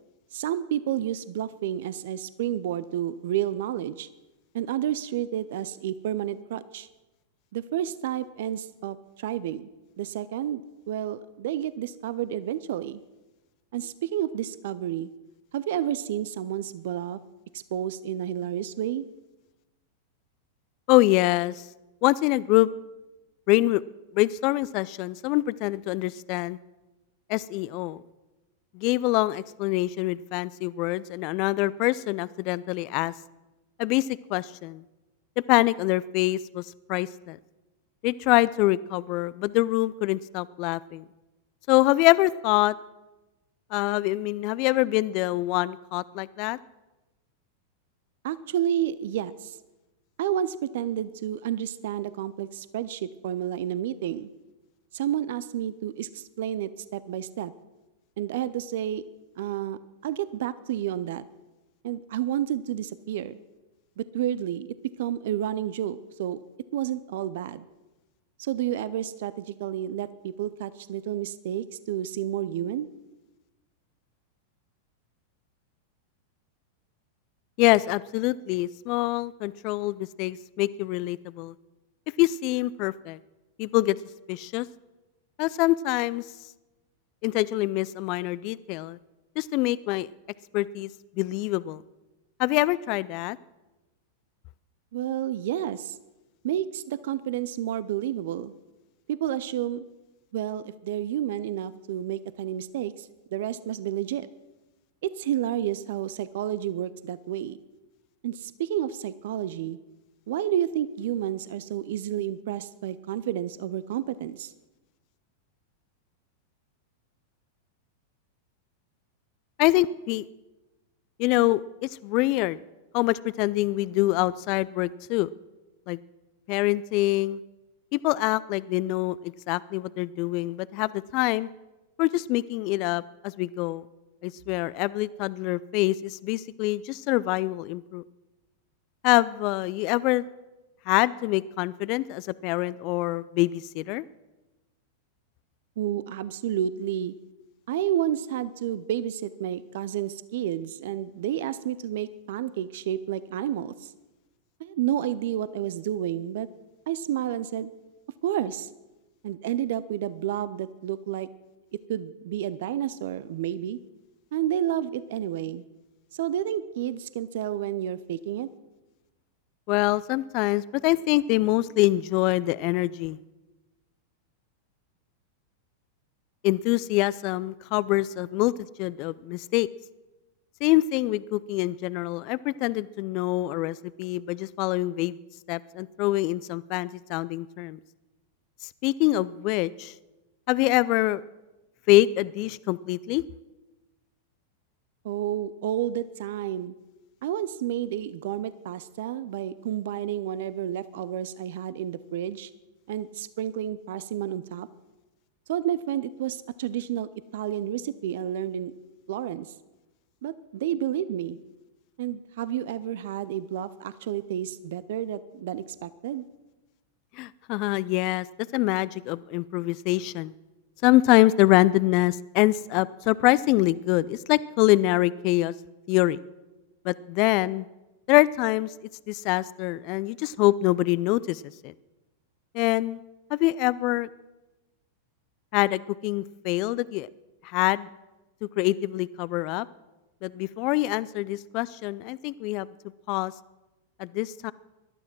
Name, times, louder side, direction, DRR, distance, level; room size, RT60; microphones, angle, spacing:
voice 1, 0.3-4.1 4.5-6.9 7.5-9.7 10.0-13.0 13.7-15.1 15.5-17.2 17.5-19.0 48.2-49.6 50.2-54.3 54.9-57.5 58.2-59.0 59.4-61.2 61.8-63.4 64.0-66.4 66.7-67.7 68.4-72.9 94.9-96.0 96.4-98.5 99.1-99.8 100.3-104.3 105.0-107.6 108.2-109.8 110.3-114.5 145.8-147.1 147.7-153.9 154.6-156.5 156.9-157.7 158.2-158.7 159.2-161.3 161.9-163.8 164.3-165.6 166.1-168.5 195.0-196.7 197.2-202.5 202.9-204.7 205.5-208.7 209.1-209.5 210.2-211.4 212.0-216.2, right 11 dB, 65° right, 17 dB, 0.6 m, -30 dB
voice 2, 20.9-21.7 22.0-22.7 23.5-23.8 24.1-26.6 27.3-28.0 28.7-33.1 33.8-34.8 35.4-37.4 38.0-41.0 41.7-42.7 43.7-46.6 77.6-81.5 82.2-83.2 83.6-84.0 84.3-84.7 85.4-86.2 87.2-89.0 89.4-90.1 90.5-90.9 91.2-91.8 92.4-93.4 119.6-120.3 121.2-122.6 122.9-125.3 125.9-126.0 126.5-127.4 127.9-131.5 132.0-133.8 134.2-138.0 139.0-140.3 140.9-144.0 169.7-173.2 176.4-178.5 178.8-179.7 180.6-185.2 185.5-187.8 188.8-189.9 190.5-191.2 191.9-193.2 217.2-218.3 218.5-220.3 220.8-225.5 225.9-226.2 226.8-227.7 228.1-228.7 229.1-231.7 232.5-233.0 233.3-234.1 235.5-237.1 237.4-237.9 238.4-239.7 240.2-242.7 243.1-243.3 244.0-244.5, left 18 dB, 50° left, 20 dB, 0.4 m, -25 dB
18.5 x 12.0 x 6.1 m, 1.1 s
hypercardioid pair, 95°, 0 cm